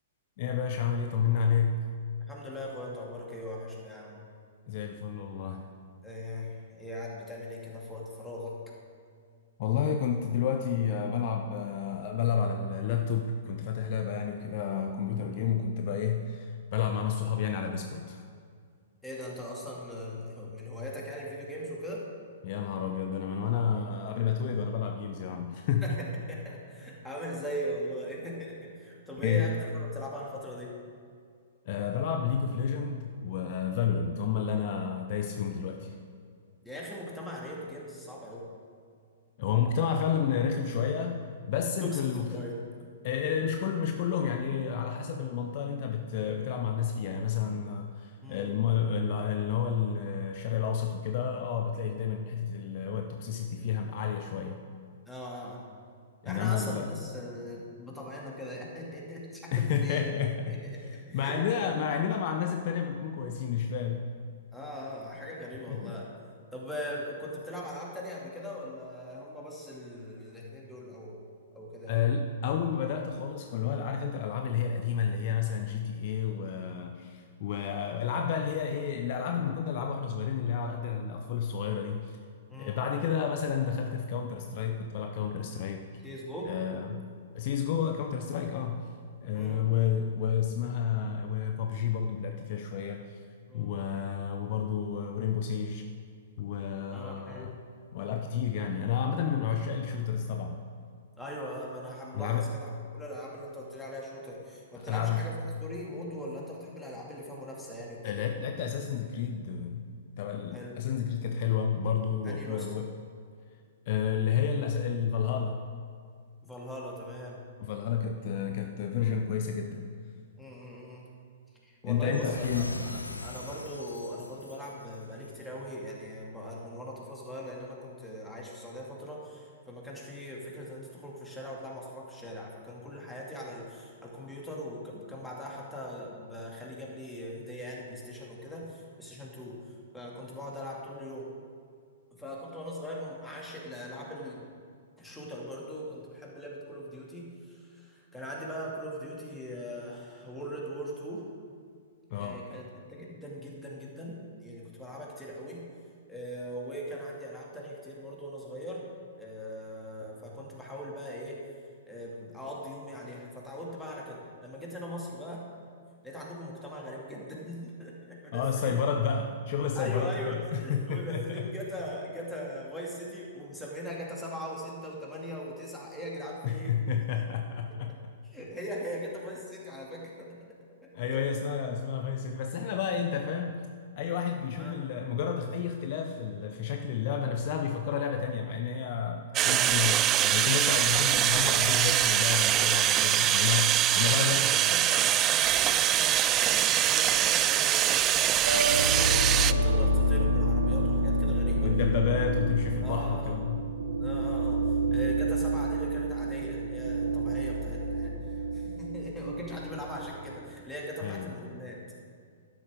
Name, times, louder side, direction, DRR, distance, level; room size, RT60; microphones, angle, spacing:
voice 1, 0.4-1.9 4.7-5.7 9.6-18.2 22.4-26.0 29.2-29.5 31.6-35.9 39.4-42.4 43.0-54.7 56.2-56.9 59.5-64.1 65.7-66.0 71.9-82.2 82.6-85.9 86.4-87.1 87.3-88.9 89.2-93.2 93.5-95.9 96.4-97.5 97.9-100.6 102.1-102.5 104.8-105.3 108.0-109.9 110.2-112.9 113.9-115.7 117.6-119.9 121.8-122.8 152.1-152.5 168.3-171.5 176.4-178.0 180.9-183.7 184.0-194.5 201.6-203.6 211.0-211.3, left 7 dB, 45° left, 5 dB, 0.6 m, -30 dB
voice 2, 2.2-4.2 6.0-8.6 15.3-15.5 19.0-22.1 25.8-30.8 33.6-33.8 36.6-38.5 41.8-42.6 48.2-48.6 55.1-55.7 56.2-60.1 60.5-61.4 64.5-66.1 66.5-71.2 71.5-72.1 82.5-83.2 86.0-86.6 89.3-89.7 93.5-93.9 96.9-97.5 99.2-99.5 101.2-108.2 110.5-110.8 112.2-112.7 116.4-117.5 119.0-119.2 120.3-121.1 121.6-141.3 142.1-144.4 145.0-151.3 152.1-155.8 156.1-158.9 159.2-161.4 161.9-165.4 166.0-168.9 169.7-176.8 177.1-177.2 178.2-181.2 184.6-184.8 189.3-190.1 193.0-193.5 193.9-201.7 202.8-203.4 204.0-211.8, equal, 5° left, -4 dB, 2.5 m, -40 dB
sound 1, 122.1-125.4, left 2 dB, 85° left, 0.7 m, -41 dB
sound 2, 189.4-199.5, right 12 dB, 25° right, 0.3 m, -24 dB
sound 3, 198.4-210.4, right 1 dB, 70° right, 1.1 m, -28 dB
12.0 x 10.5 x 3.7 m, 2.2 s
figure-of-eight pair, 110°, 0 cm